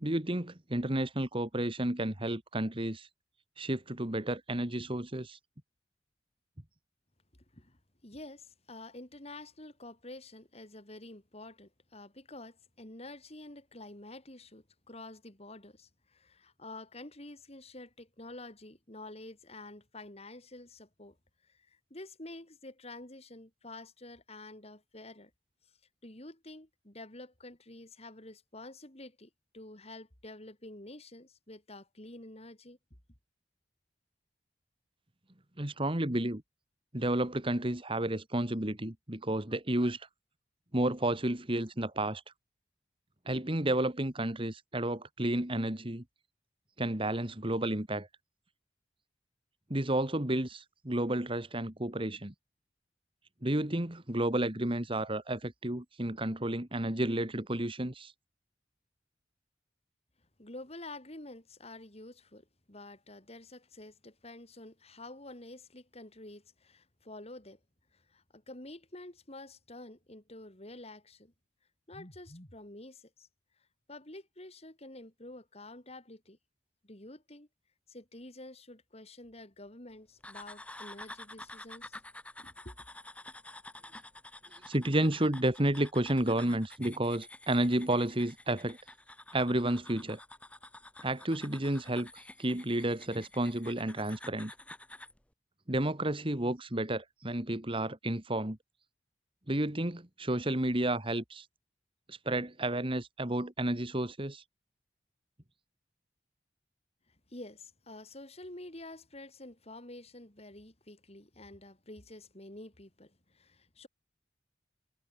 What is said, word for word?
Do you think international cooperation can help countries shift to better energy sources? Yes, uh, international cooperation is a very important uh, because energy and climate issues cross the borders. Uh, countries can share technology, knowledge, and financial support. This makes the transition faster and uh, fairer. Do you think developed countries have a responsibility to help developing nations with uh, clean energy? I strongly believe developed countries have a responsibility because they used more fossil fuels in the past. Helping developing countries adopt clean energy can balance global impact. This also builds global trust and cooperation. Do you think global agreements are uh, effective in controlling energy related pollutions? Global agreements are useful, but uh, their success depends on how honestly countries follow them. Uh, commitments must turn into real action, not just promises. Public pressure can improve accountability. Do you think citizens should question their governments about energy decisions? Citizens should definitely question governments because energy policies affect everyone's future. Active citizens help keep leaders responsible and transparent. Democracy works better when people are informed. Do you think social media helps spread awareness about energy sources? Yes, uh, social media spreads information very quickly and uh, reaches many people.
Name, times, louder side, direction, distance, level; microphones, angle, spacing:
voice 1, 0.0-3.1 3.6-5.4 35.6-36.4 36.9-40.1 40.7-42.2 43.3-46.0 46.8-48.1 49.7-52.3 53.4-58.1 84.7-88.8 89.3-90.2 91.0-92.1 92.4-94.5 95.7-98.6 99.5-101.5 102.1-104.4, right 1 dB, 30° right, 2.2 m, -31 dB
voice 2, 7.5-21.2 21.4-25.3 26.0-32.8 60.4-67.6 67.9-71.3 71.9-73.3 73.9-76.4 76.8-77.5 77.9-82.0 82.4-82.8 107.1-113.9, left 2 dB, 35° left, 4.3 m, -49 dB
sound 1, 80.2-95.2, left 1 dB, 5° left, 4.2 m, -50 dB
head